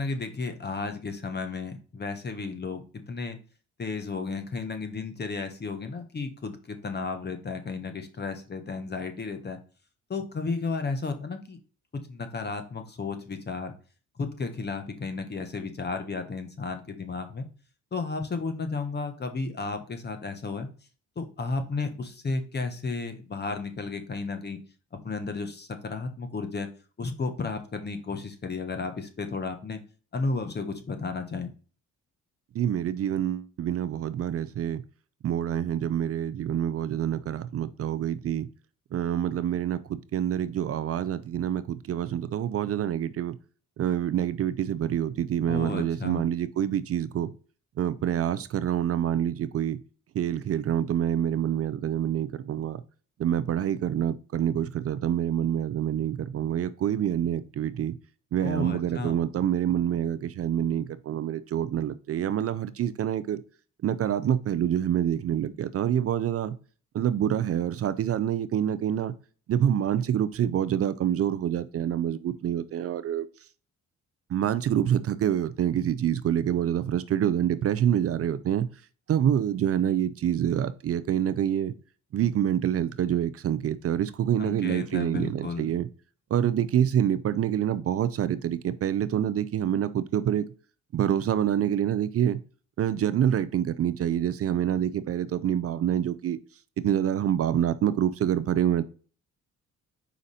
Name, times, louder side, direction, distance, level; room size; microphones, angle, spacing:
voice 1, 0.0-2.8 3.1-3.4 3.8-9.6 10.1-11.6 11.9-13.7 14.2-17.5 17.9-20.7 21.2-24.6 25.0-26.7 27.0-29.8 30.1-31.5 45.5-46.2 58.4-59.2 84.4-85.7, left 4 dB, 35° left, 1.3 m, -33 dB
voice 2, 32.5-34.8 35.2-38.5 38.9-43.4 43.8-47.3 47.8-49.8 50.1-52.8 53.2-58.0 58.3-63.4 63.8-66.5 66.9-69.1 69.5-73.3 74.3-78.7 79.1-81.7 82.1-85.9 86.3-90.4 90.9-92.4 92.8-96.4 96.8-98.8, right 10 dB, 50° right, 0.5 m, -26 dB
5.1 x 4.9 x 4.1 m
cardioid pair, 90°, 30 cm